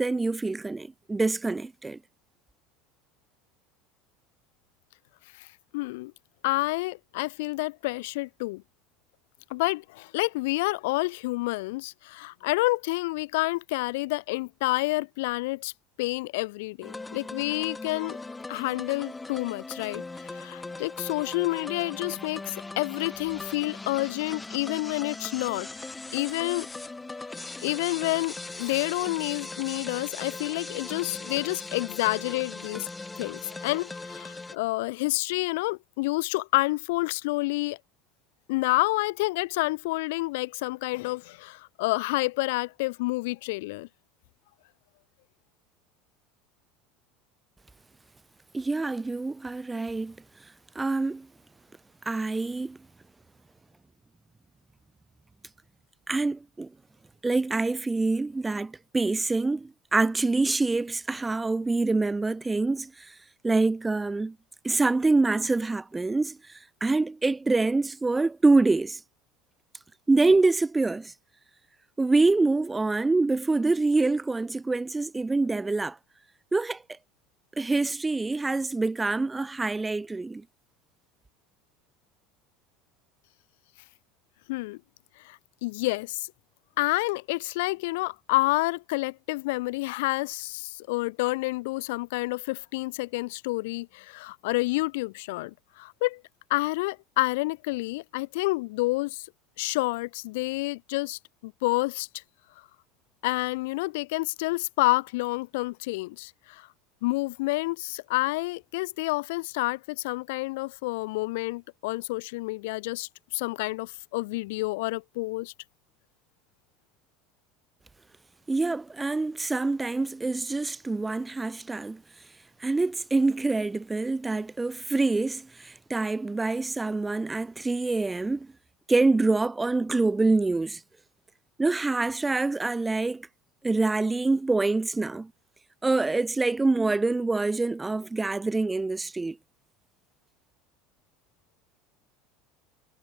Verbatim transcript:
then you feel connect disconnected. Hmm. I I feel that pressure too. But like we are all humans, I don't think we can't carry the entire planet's pain every day. Like we can handle too much, right? Like social media, it just makes everything feel urgent even when it's not. Even even when they don't need, need us, I feel like it just they just exaggerate these things. And uh, history, you know, used to unfold slowly. Now I think it's unfolding like some kind of uh, hyperactive movie trailer. Yeah, you are right. Um, I and like I feel that pacing actually shapes how we remember things. Like um, something massive happens and it trends for two days, then disappears. We move on before the real consequences even develop. No, hi- history has become a highlight reel. Hmm. Yes. And it's like, you know, our collective memory has uh, turned into some kind of fifteen second story or a YouTube short. But iro- ironically, I think those shorts, they just burst, and you know they can still spark long term change. Movements, I guess, they often start with some kind of uh, moment on social media, just some kind of a video or a post. Yep, and sometimes it's just one hashtag. And it's incredible that a phrase typed by someone at three a m can drop on global news. No, hashtags are like rallying points now. Uh, it's like a modern version of gathering in the street.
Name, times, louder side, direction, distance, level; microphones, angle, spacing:
voice 1, 0.0-2.0 48.5-50.2 50.8-51.3 52.1-52.8 56.1-56.7 57.2-63.1 63.4-64.4 64.6-66.4 66.8-69.0 70.1-71.1 72.0-76.0 76.5-76.8 77.6-80.4 118.5-122.0 122.6-128.5 128.9-130.8 131.6-133.3 133.6-135.3 135.8-139.4, right 3 dB, 15° right, 0.5 m, -25 dB
voice 2, 5.7-6.1 6.4-8.6 9.5-15.7 16.0-18.2 18.5-25.7 26.1-26.7 27.6-32.9 33.2-37.8 38.5-43.9 84.5-84.8 85.2-86.3 86.8-96.2 96.5-99.3 99.6-102.2 103.2-106.7 107.0-115.5, left 22 dB, 75° left, 0.4 m, -29 dB
sound 1, 16.8-34.6, left 3 dB, 15° left, 1.1 m, -39 dB
supercardioid pair, 95°, 0 cm